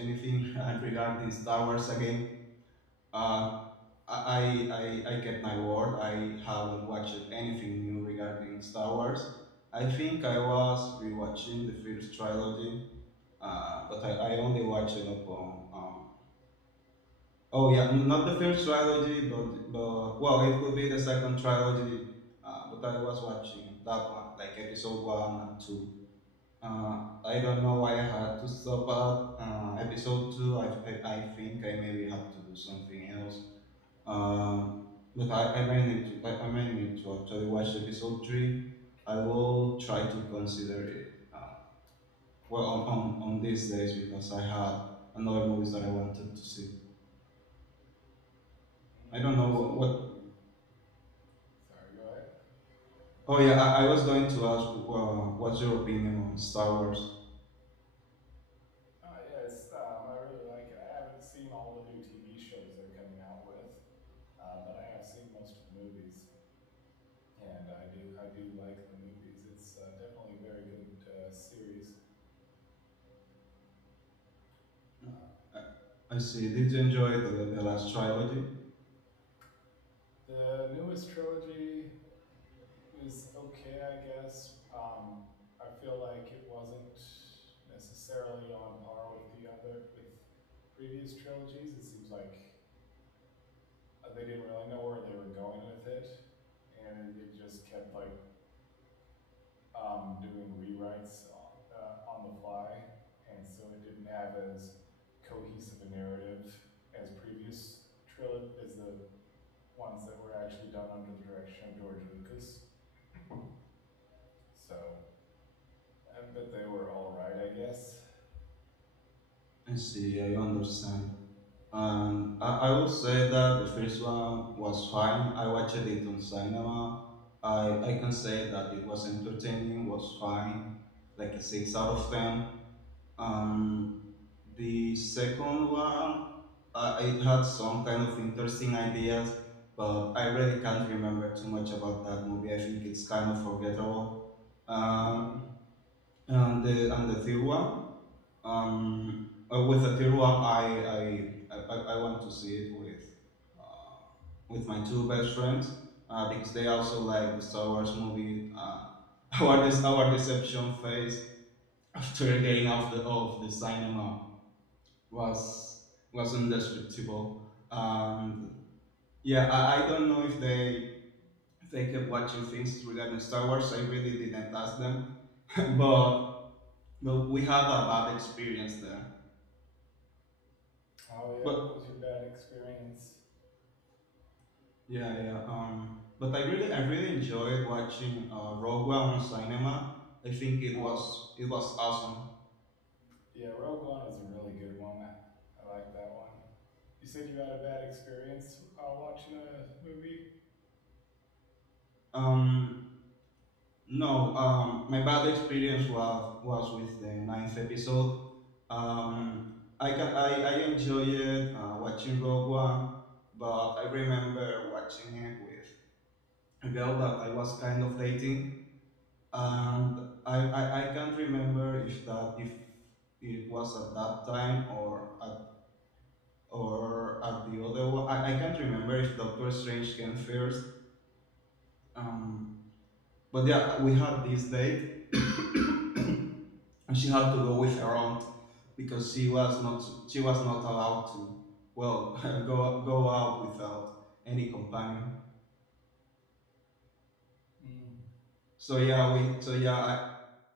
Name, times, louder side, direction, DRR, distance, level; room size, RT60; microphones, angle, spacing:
voice 1, 0.0-2.2 3.1-3.5 4.1-9.2 9.7-12.8 13.4-16.1 17.5-22.0 22.4-25.8 26.6-27.0 27.2-33.4 34.0-34.7 35.1-38.5 39.1-41.0 41.3-41.5 42.5-44.7 45.1-46.7 49.1-49.9 53.3-57.0 75.0-75.1 75.5-75.6 76.1-78.4 119.7-121.1 121.5-126.9 127.4-130.7 131.2-132.4 133.2-133.9 134.5-136.2 136.7-139.3 139.8-144.1 144.7-145.2 146.3-147.8 148.4-149.1 149.5-153.0 153.6-154.0 154.5-155.7 156.1-158.8 159.3-161.2 161.9-164.1 165.1-165.7 166.1-167.2 167.7-168.5 169.2-170.8 171.7-175.0 175.5-176.2 177.0-179.0 181.4-181.5 184.9-185.9 186.2-189.8 190.2-192.2 202.1-202.7 203.9-208.1 208.7-209.4 209.8-212.8 213.3-215.6 216.6-218.4 219.3-219.9 220.2-222.5 223.2-225.3 226.5-230.6 231.9-232.4 233.3-234.8 235.1-236.2 236.9-238.2 238.8-241.3 241.8-243.8 244.2-245.1 248.6-250.0, equal, 5° right, -5 dB, 0.8 m, -31 dB
voice 2, 13.9-14.2 32.7-32.8 42.4-42.5 48.9-50.3 51.7-52.3 53.2-53.3 59.0-63.8 64.4-66.2 67.4-71.9 73.6-74.1 75.0-75.3 79.4-79.5 80.3-81.9 82.9-85.2 85.6-90.1 90.7-92.5 94.0-96.2 96.7-98.1 99.7-102.9 103.2-104.7 105.2-106.6 106.9-107.8 108.1-109.0 109.7-112.6 113.1-113.5 114.1-114.2 114.6-115.0 116.1-118.2 139.0-139.1 145.0-145.4 148.3-148.4 154.2-154.3 171.2-171.3 181.0-183.2 190.7-191.0 193.0-195.3 195.6-196.4 197.0-200.2 209.1-209.2 219.3-219.8 247.6-248.0, left 4 dB, 70° left, 2 dB, 0.7 m, -44 dB
2.6 x 2.5 x 4.1 m, 0.93 s
cardioid pair, 105°, 46 cm